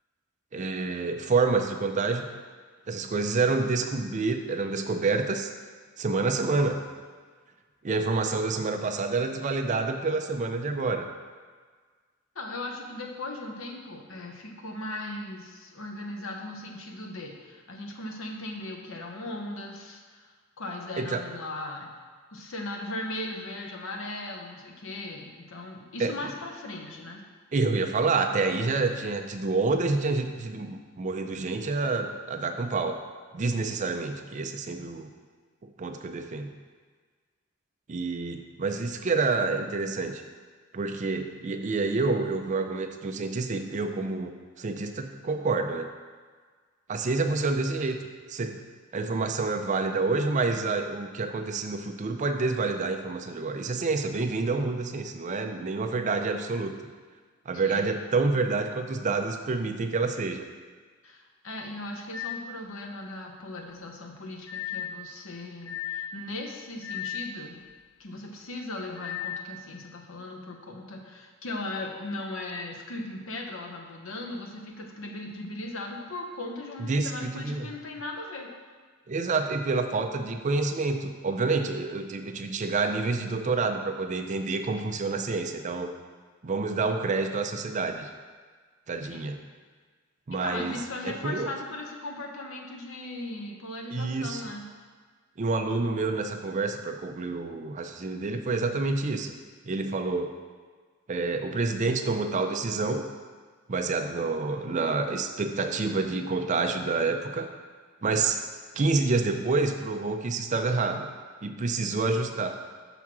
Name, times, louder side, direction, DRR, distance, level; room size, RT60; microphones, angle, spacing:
voice 1, 0.5-2.2 2.9-5.5 6.0-6.8 7.8-11.1 21.0-21.2 26.0-26.3 27.5-33.0 33.3-35.1 35.8-36.5 37.9-40.2 40.7-44.3 44.6-45.9 46.9-48.6 48.9-56.8 57.5-60.4 76.8-77.7 79.1-85.9 86.4-88.1 88.9-89.4 90.3-90.7 91.0-91.5 93.9-94.4 95.4-99.3 99.7-100.3 101.1-103.0 103.7-107.5 108.0-108.4 108.7-111.1 111.4-112.6, right 3 dB, 35° right, 5 dB, 0.4 m, -28 dB
voice 2, 12.3-20.2 20.6-21.9 22.3-27.2 57.5-57.9 61.0-67.6 68.0-78.5 89.0-89.3 90.3-94.7, left 2 dB, 65° left, 1 dB, 0.8 m, -38 dB
sound 1, 62.1-62.5 64.5-65.0 65.6-66.1 66.8-67.3 69.0-69.4, left 11 dB, 90° left, 0.6 m, -35 dB
6.0 x 3.6 x 6.0 m, 1.5 s
head